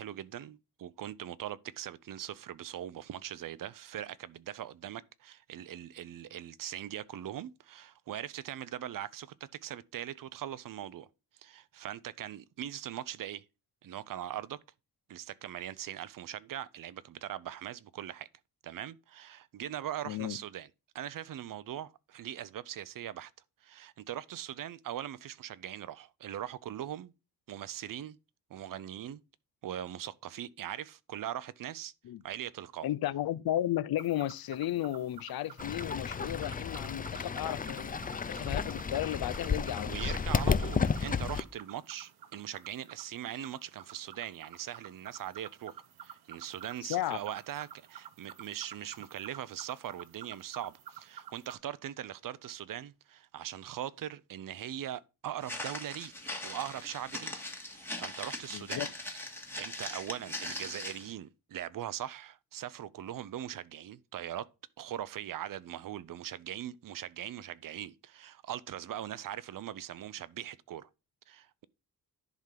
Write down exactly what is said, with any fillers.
حلو جدا، وكنت مطالب تكسب اتنين صفر بصعوبة في ماتش زي ده، فرقة كانت بتدافع قدامك ال ال ال ال تسعين دقيقة كلهم، وعرفت تعمل ده بالعكس كنت هتكسب التالت وتخلص الموضوع. فانت كان ميزة الماتش ده ايه؟ ان هو كان على ارضك، الاستاد كان مليان تسعين الف مشجع، اللعيبة كانت بتلعب بحماس بكل حاجة تمام. جينا بقى رحنا مم. السودان، انا شايف ان الموضوع ليه اسباب سياسية بحتة. انت رحت السودان، اولا مفيش مشجعين راحوا، اللي راحوا كلهم ممثلين ومغنيين ومثقفين، عارف كلها راحت ناس علية القوم. انت عارف اول ما تلاقي ممثلين ومش عارف مين ومشهورين رايحين مع المنتخب، اعرف ان ما ياخد الطياره اللي بعدها نرجع على ويرجع على طول. انت رحت الماتش المشجعين الاساسيين، مع ان الماتش كان في السودان، يعني سهل ان الناس عاديه تروح، ان السودان في وقتها ك... م... مش مش مكلفه في السفر والدنيا مش صعبه، وانت اخترت انت اللي اخترت السودان عشان خاطر ان هي اقرب دوله ليك واقرب شعب ليك، فانت رحت السودان. انت اولا الجزائريين لعبوها صح، سافروا كلهم بمشجعين، طيارات خرافيه، عدد مهول بمشجعين مشجعين مشجعين التراس بقى، وناس عارف اللي هم بيسموهم شبيحه كوره،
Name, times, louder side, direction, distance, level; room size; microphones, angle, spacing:
voice 1, 0.0-11.1 11.4-13.4 13.8-14.6 15.1-18.3 18.6-20.7 20.9-23.3 23.6-27.1 27.5-28.2 28.5-29.2 29.6-31.9 32.2-32.9 39.9-45.8 46.0-56.1 56.4-57.4 57.6-58.9 59.1-59.3 59.6-64.5 64.8-70.9 71.3-71.7, right 11 dB, 60° right, 0.6 m, -41 dB
voice 2, 20.1-20.4 32.0-32.2 32.8-37.9 38.3-40.1 46.8-47.2 58.5-58.9, left 13 dB, 70° left, 0.6 m, -34 dB
sound 1, 34.0-51.5, right 9 dB, 85° right, 1.0 m, -52 dB
Fowl / Bird, 35.6-41.4, left 5 dB, 25° left, 0.5 m, -32 dB
Walk footsteps, 55.4-61.1, left 1 dB, 5° left, 1.9 m, -40 dB
10.5 x 3.7 x 5.8 m
wide cardioid pair, 130°, 37 cm